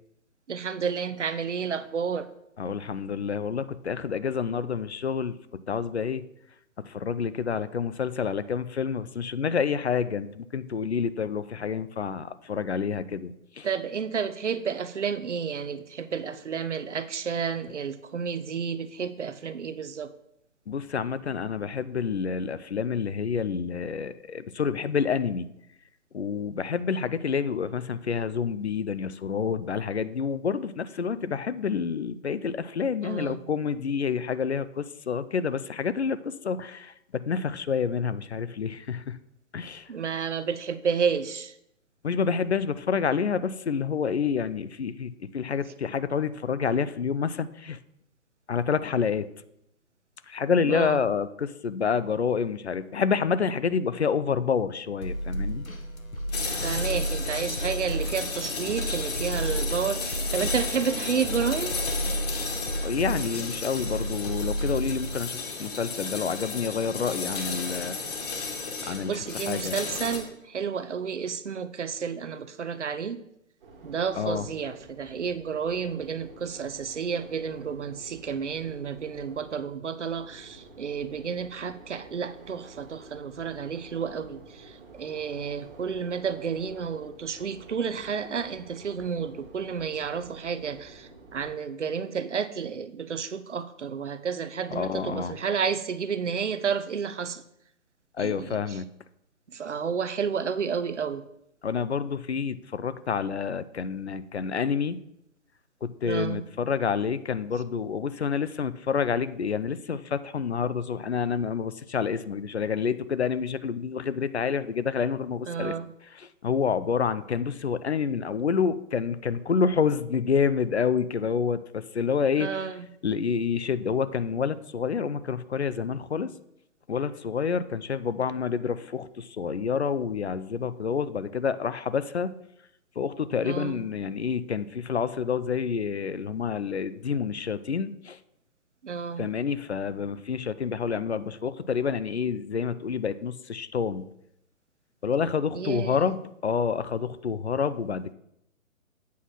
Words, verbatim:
الحمد لله، انت عامل ايه الاخبار؟ اقول الحمد لله. والله كنت اخد اجازه النهارده من الشغل، كنت عاوز بقى ايه اتفرج لي كده على كام مسلسل، على كام فيلم، بس مش في دماغي اي حاجه. انت ممكن تقولي لي طيب لو في حاجه ينفع اتفرج عليها كده؟ طب انت بتحب افلام ايه؟ يعني بتحب الافلام الاكشن، الكوميدي؟ بتحب افلام ايه بالظبط؟ بص، عامه انا بحب ال- الافلام اللي هي ال- سوري، بحب الانمي. وبحب الحاجات اللي هي بيبقى مثلا فيها زومبي ديناصورات بقى، الحاجات دي. وبرضه في نفس الوقت بحب ال- بقيه الافلام، يعني لو اه. كوميدي هي حاجه ليها قصه كده، بس حاجات اللي ليها قصه بتنفخ شويه منها، مش عارف ليه. ما ما بتحبهاش؟ مش ما بحبهاش، بتفرج عليها، بس اللي هو ايه يعني في في في الحاجه في حاجه تقعدي تتفرجي عليها في اليوم مثلا على ثلاث حلقات. الحاجه اللي اه. ليها قصه بقى جرائم مش عارف، بحب عامه الحاجات دي يبقى فيها اوفر باور شويه، فاهماني؟ فاهماك، انت عايز حاجه اللي فيها التشويق، اللي فيها البار. طب انت بتحب تحقيق الجرايم؟ يعني مش قوي برضو. لو كده قولي لي، ممكن اشوف المسلسل ده لو عجبني اغير رايي عن ال عن اللي بص، شفت في حاجه. مسلسل حلو قوي اسمه كاسل، انا بتفرج عليه. ده اه. فظيع في تحقيق الجرايم، بجانب قصة أساسية، بجانب رومانسي كمان ما بين البطل والبطلة. إيه، بجانب حبكة، لا تحفة تحفة، أنا بتفرج عليه حلو قوي. إيه، كل مدى بجريمة وتشويق طول الحلقة، أنت في غموض، وكل ما يعرفوا حاجة عن جريمة القتل بتشويق أكتر، وهكذا لحد اه. ما أنت تبقى في اه. الحلقة عايز تجيب النهاية، تعرف إيه اللي حصل. ايوه يعني فاهمك. فهو حلو قوي قوي قوي. انا برضو في اتفرجت على كان كان انمي، كنت اه. متفرج عليه، كان برضو. بص انا لسه متفرج عليه جد- يعني لسه فاتحه النهارده الصبح. انا انا ما بصيتش على اسمه، مش كان لقيته كده انمي شكله جديد واخد ريت عالي، رحت كده داخل عليه من غير ما ابص على الاسم. اه. هو عباره عن كان بص هو الانمي من اوله كان كان كله حزن جامد قوي كده هو، بس اللي هو ايه اه. ل- ي- يشد. هو كان ولد صغير، هما كانوا في قريه زمان خالص. ولد صغير كان شايف باباه عمال يضرب في اخته الصغيره ويعذبها وكده، وبعد كده راح حبسها. فاخته تقريبا اه. يعني ايه، كان في في العصر ده زي اللي هما الديمون الشياطين، اه. فاهماني؟ ففي شياطين بيحاولوا يعملوا على البشر، فاخته تقريبا يعني ايه زي ما تقولي بقت نص شيطان. فالولد اخد اخته ياه. وهرب. اه اخد اخته وهرب، وبعد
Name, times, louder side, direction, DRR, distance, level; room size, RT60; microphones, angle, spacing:
voice 1, 0.5-2.3 13.6-20.1 33.0-33.4 39.9-41.5 50.6-51.0 56.6-61.8 68.8-73.2 73.8-84.4 84.9-97.4 98.2-98.6 99.5-101.2 106.0-106.5 115.5-115.9 122.4-122.9 133.4-133.9 138.8-139.3 145.5-146.0, right 6 dB, 60° right, 13 dB, 0.6 m, -31 dB
voice 2, 2.6-6.2 6.8-13.7 20.7-25.5 26.1-39.2 39.5-39.9 42.0-47.8 48.5-49.3 50.3-55.6 62.8-68.0 68.9-69.8 74.2-74.5 94.7-95.4 98.2-98.9 101.6-105.0 105.8-115.7 116.0-122.5 123.0-126.3 126.9-132.3 133.0-138.2 139.2-144.1 145.0-148.1, left 6 dB, 55° left, 14 dB, 0.5 m, -28 dB
sound 1, 55.0-65.2, right 1 dB, 85° left, 1.2 m, -32 dB
sound 2, 56.3-70.2, left 4 dB, 30° left, 1.3 m, -34 dB
sound 3, 73.6-91.5, right 3 dB, 40° right, 1.8 m, -50 dB
8.3 x 6.0 x 4.0 m, 0.77 s
figure-of-eight pair, 135°, 40 cm